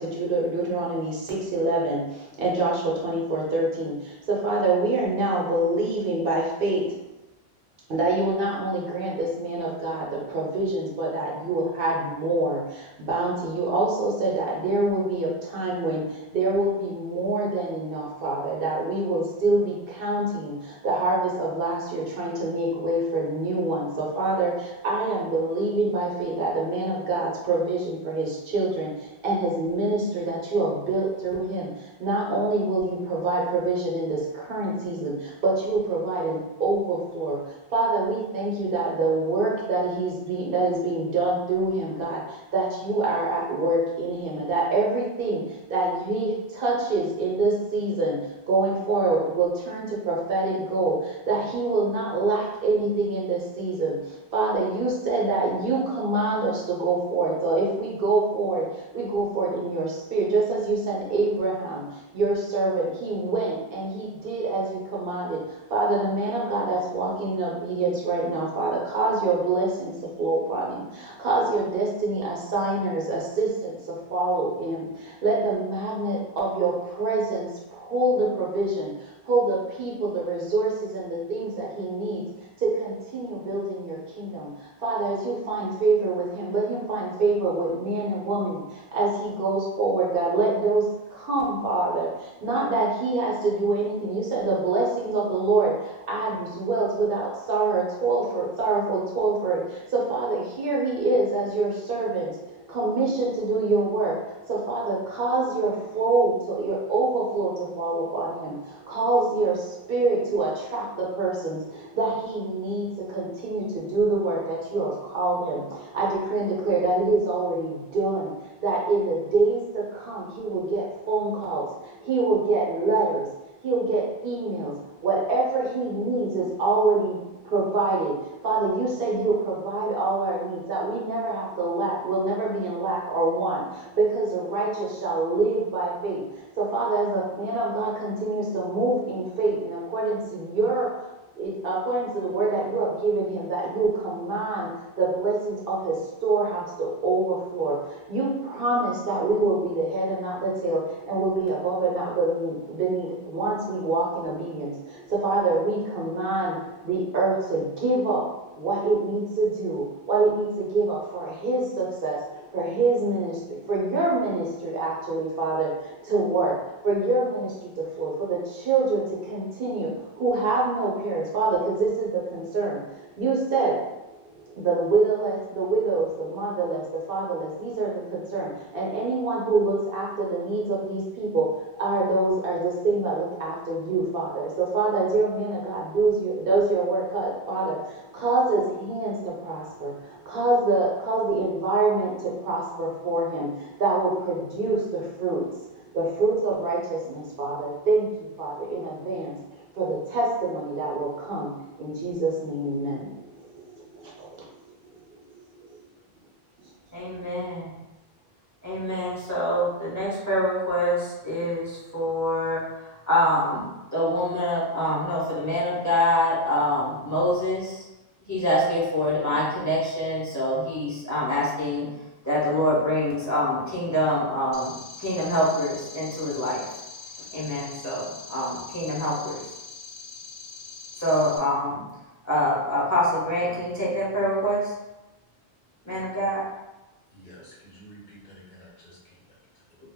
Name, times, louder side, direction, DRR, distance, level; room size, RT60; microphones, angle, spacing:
voice 1, 0.0-6.9 7.9-37.4 37.7-82.3 82.6-123.3 123.6-140.9 141.4-158.3 158.6-173.9 174.2-199.4 199.7-204.5 205.3-205.7, right 3 dB, 65° right, -4 dB, 0.8 m, -26 dB
voice 2, 206.9-207.8 208.6-217.9 218.3-221.9 222.2-226.7 227.3-229.4 230.9-231.8 232.2-234.7 235.8-236.5, equal, 20° left, -8 dB, 0.8 m, -25 dB
sound 1, 224.5-231.4, left 4 dB, 85° left, 0.8 m, -42 dB
voice 3, 237.1-239.9, equal, 55° left, -5 dB, 0.8 m, -50 dB
2.5 x 2.2 x 3.4 m, 1.0 s
omnidirectional pair, 1.0 m